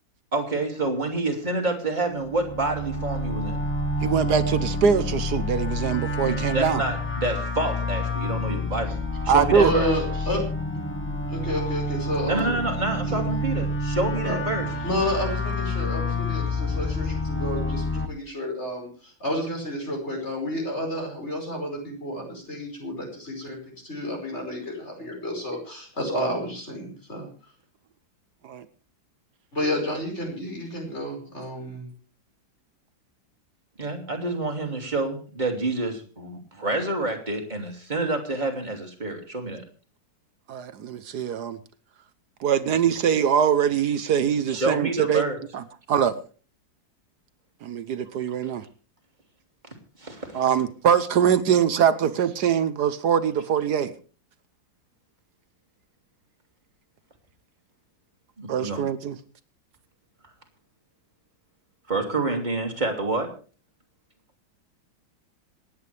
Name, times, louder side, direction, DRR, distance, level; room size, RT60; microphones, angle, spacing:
voice 1, 0.3-3.6 6.2-9.0 9.2-9.9 12.3-13.6 14.0-14.7 33.8-39.6 44.5-45.4 50.0-50.4 58.4-58.8 61.9-63.3, right 2 dB, 20° right, 3 dB, 2.8 m, -28 dB
sound 1, 2.2-18.1, left 2 dB, 10° left, 0.9 m, -28 dB
voice 2, 4.0-6.8 9.3-9.7 28.4-28.6 40.5-41.6 42.4-45.2 45.5-45.6 45.9-46.2 47.6-48.6 50.3-53.9 58.5-59.1, right 7 dB, 65° right, 12 dB, 1.3 m, -23 dB
voice 3, 9.6-10.5 11.3-12.6 14.2-14.4 14.8-27.3 29.5-31.9, left 1 dB, 35° left, 1 dB, 5.5 m, -30 dB
27.0 x 9.6 x 3.4 m, 0.39 s
omnidirectional pair, 2.1 m